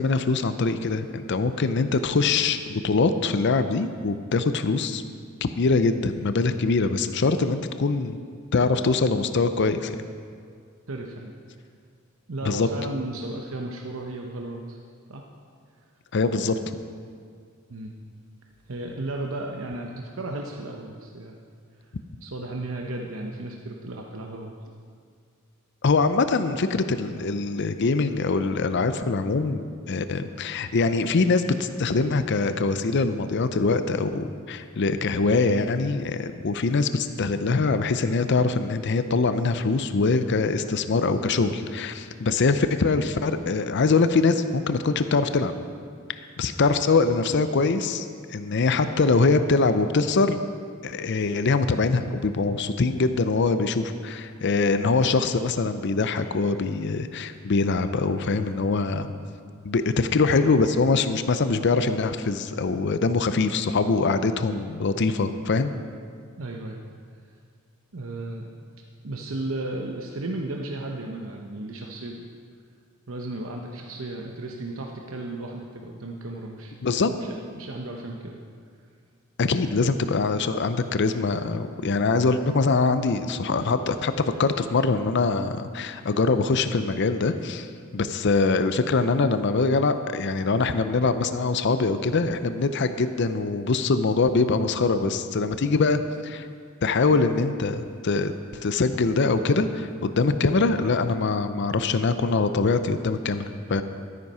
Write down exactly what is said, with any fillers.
منها فلوس عن طريق كده. انت ممكن ان انت تخش بطولات في اللعب دي وبتاخد فلوس كبيرة جدا، مبالغ كبيرة، بس بشرط ان انت تكون تعرف توصل لمستوى كويس يعني. محترف يعني. لا بالظبط. وساعات المسابقات فيها مشهورة هي فالورانت، صح؟ ايوه بالظبط. مم. هي اللعبة بقى يعني بتفكرها هلس في الأول، بس يعني بس واضح إن هي جد، يعني في ناس كتير بتلعب بتلعبها بجد. هو عامة فكرة الجيمنج أو الألعاب في العموم، آه، يعني في ناس بتستخدمها ك- كوسيلة لمضيعة الوقت أو ل- كهواية يعني، آه، وفي ناس بتستغلها بحيث إن هي تعرف إن إن هي تطلع منها فلوس وكاستثمار أو كشغل. بس هي الفكرة الفرق، آه، عايز أقول لك في ناس ممكن ما تكونش بتعرف تلعب بس بتعرف تسوق لنفسها كويس، إن هي حتى لو هي بتلعب وبتخسر، آه، ليها متابعينها وبيبقوا مبسوطين جدا وهو بيشوف آه، ان هو الشخص مثلا بيضحك وهو بي بيلعب، او فاهم ان هو ب- تفكيره حلو، بس هو مش مش مثلا مش بيعرف ينفذ، او دمه خفيف، صحابه وقعدتهم لطيفة، فاهم. أيوه أيوه. أه بس ال- الستريمنج ده مش أي حد يعمله، يعني دي شخصيته، ولازم يبقى عندك شخصية انترستنج وتعرف تتكلم لوحدك كده قدام الكاميرا، مش مش بالظبط. مش مش أي حد بيعرف يعمل كده. اكيد لازم تبقى ش- عندك كاريزما. يعني عايز اقول لك مثلا انا عندي صح... حتى حتى فكرت في مره ان انا اجرب اخش في المجال ده، بس آه، الفكرة ان انا لما باجي العب، يعني لو أنا- احنا بنلعب مثلا انا واصحابي او كده، احنا بنضحك جدا وبص الموضوع بيبقى مسخرة، بس لما تيجي بقى تحاول ان انت ت- تسجل ده او كده قدام الكاميرا، لا انا ما ما اعرفش ان انا اكون على طبيعتي قدام الكاميرا، فاهم.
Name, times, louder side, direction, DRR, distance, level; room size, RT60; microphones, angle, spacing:
voice 1, 0.0-5.0 5.4-8.2 8.5-10.0 12.4-12.7 16.1-16.6 25.8-45.5 46.1-50.4 50.8-59.1 59.6-65.7 76.8-77.1 79.4-96.5 96.8-103.8, left 3 dB, 55° left, 10 dB, 0.5 m, -23 dB
voice 2, 10.9-11.3 12.3-14.8 15.1-15.2 17.7-17.9 18.7-21.4 22.2-24.5 66.4-66.8 67.9-68.5 69.0-72.3 73.1-76.7 77.2-78.4, right 2 dB, 70° right, 1 dB, 0.9 m, -34 dB
12.0 x 9.6 x 5.6 m, 2.2 s
head